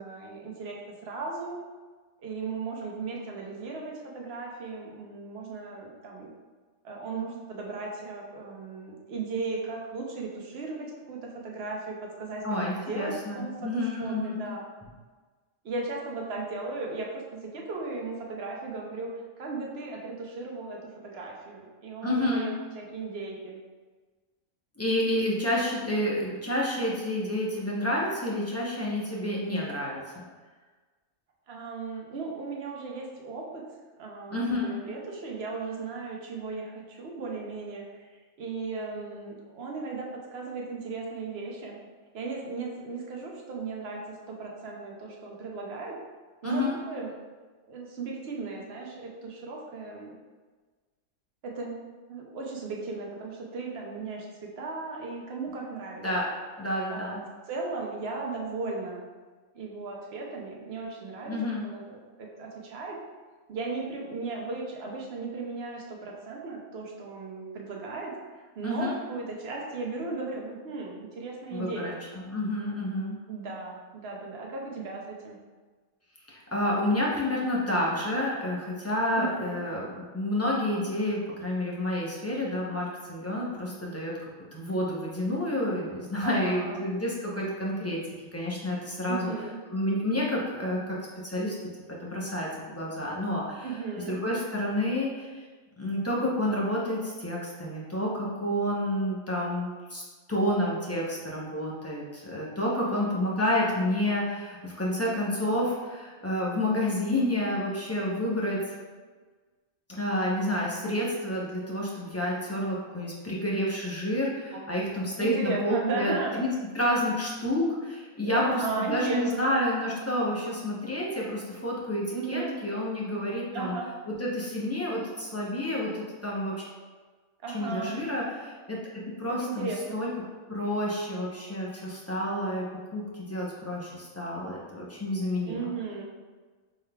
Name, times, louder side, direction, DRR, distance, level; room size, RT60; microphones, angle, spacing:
voice 1, 0.0-1.6 2.2-6.3 6.8-12.4 12.7-14.6 15.6-19.1 19.4-23.6 31.5-33.6 34.0-38.0 38.4-41.8 42.1-46.0 46.4-47.1 47.7-50.1 51.4-51.8 52.1-56.3 56.9-59.1 59.5-61.4 61.6-63.0 63.5-72.0 73.3-75.4 79.1-79.6 86.2-86.8 89.1-89.6 93.6-94.2 102.7-103.2 114.5-114.7 115.2-116.3 118.2-119.5 122.1-122.5 123.5-123.9 127.4-128.0 129.3-130.0 135.4-136.0, right 4 dB, 55° right, -1 dB, 0.9 m, -36 dB
voice 2, 12.4-14.5 22.0-22.5 24.8-30.2 34.3-34.7 46.4-46.8 56.0-56.2 56.6-57.2 61.3-61.7 68.6-68.9 71.5-71.9 72.3-73.2 76.3-79.8 80.1-84.1 84.5-89.3 89.7-91.0 91.2-91.5 92.0-93.7 94.1-95.4 95.8-100.0 100.3-108.6 110.0-116.5 116.7-123.8 124.2-126.6 127.5-128.8 129.2-130.1 130.5-135.7, left 1 dB, 20° left, -4 dB, 0.4 m, -29 dB
5.4 x 3.5 x 2.2 m, 1.4 s
omnidirectional pair, 1.4 m